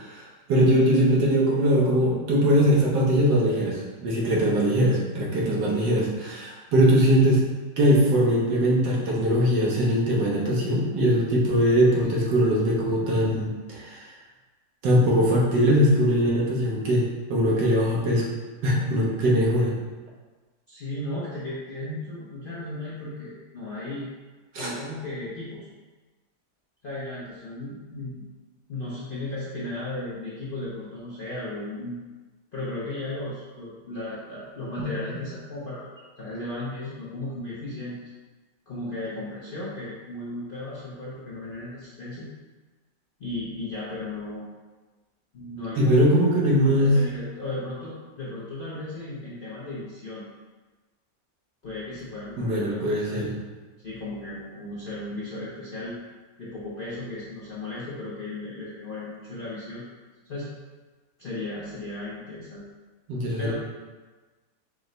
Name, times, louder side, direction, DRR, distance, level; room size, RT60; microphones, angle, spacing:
voice 1, 0.0-7.4 7.8-14.1 14.8-18.2 18.6-19.7 24.5-24.7 34.8-34.9 45.8-47.0 52.4-53.3 63.1-63.5, equal, 85° right, -3 dB, 1.5 m, -21 dB
voice 2, 20.7-24.1 24.6-25.7 26.8-28.2 28.7-32.0 32.5-35.9 36.2-38.0 38.7-42.3 43.2-44.4 45.3-46.0 46.6-50.2 51.6-53.2 53.8-56.0 56.4-59.8 60.3-60.5 61.2-62.6 63.4-63.5, left 2 dB, 65° left, -8 dB, 0.5 m, -35 dB
4.9 x 2.1 x 3.8 m, 1.3 s
omnidirectional pair, 1.9 m